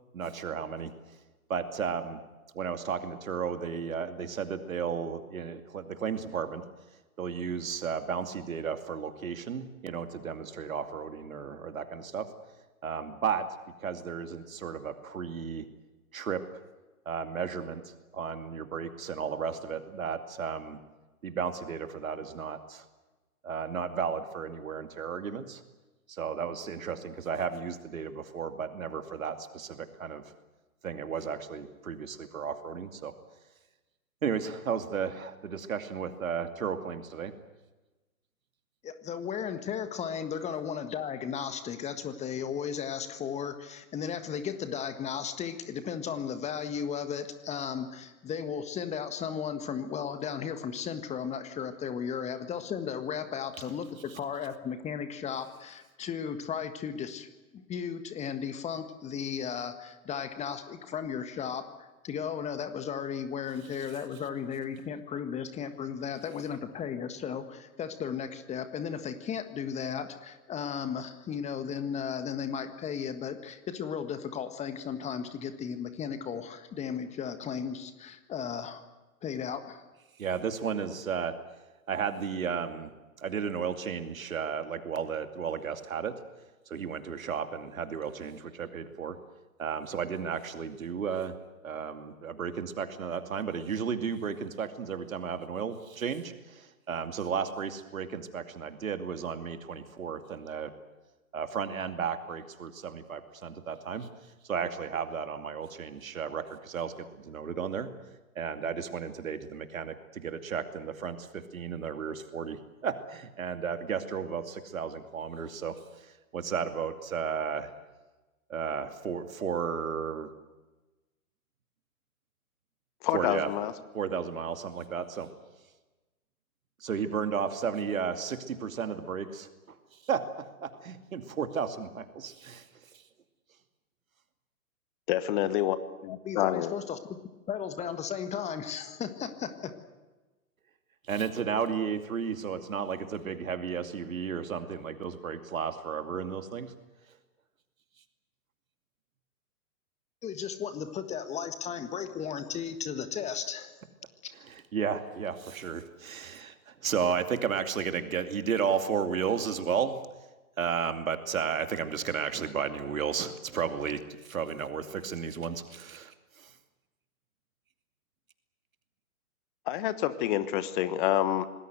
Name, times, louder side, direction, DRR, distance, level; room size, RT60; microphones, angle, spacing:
voice 1, 0.1-0.9 1.5-2.2 2.5-6.6 7.2-12.3 12.8-13.5 13.8-15.7 16.1-16.4 17.1-17.8 18.1-20.8 21.2-22.8 23.4-25.6 26.1-30.2 30.8-33.1 34.2-37.3 80.2-81.3 81.9-82.9 83.2-86.1 86.7-89.2 89.6-91.3 91.6-100.7 101.3-104.1 104.5-107.9 108.4-115.7 116.3-117.7 118.5-120.3 123.1-123.5 123.9-125.3 126.8-129.8 130.0-132.7 141.1-146.7 154.4-160.0 160.6-166.5, right 7 dB, 65° right, 8 dB, 2.6 m, -33 dB
voice 2, 38.8-57.3 57.5-78.8 79.2-79.8 136.2-137.2 137.5-139.7 150.2-153.8, left 7 dB, 15° left, 10 dB, 1.6 m, -35 dB
voice 3, 123.0-123.7 135.1-135.8 136.0-136.7 169.7-171.5, left 13 dB, 35° left, 14 dB, 1.3 m, -27 dB
27.0 x 19.5 x 8.0 m, 1.1 s
figure-of-eight pair, 120°, 44 cm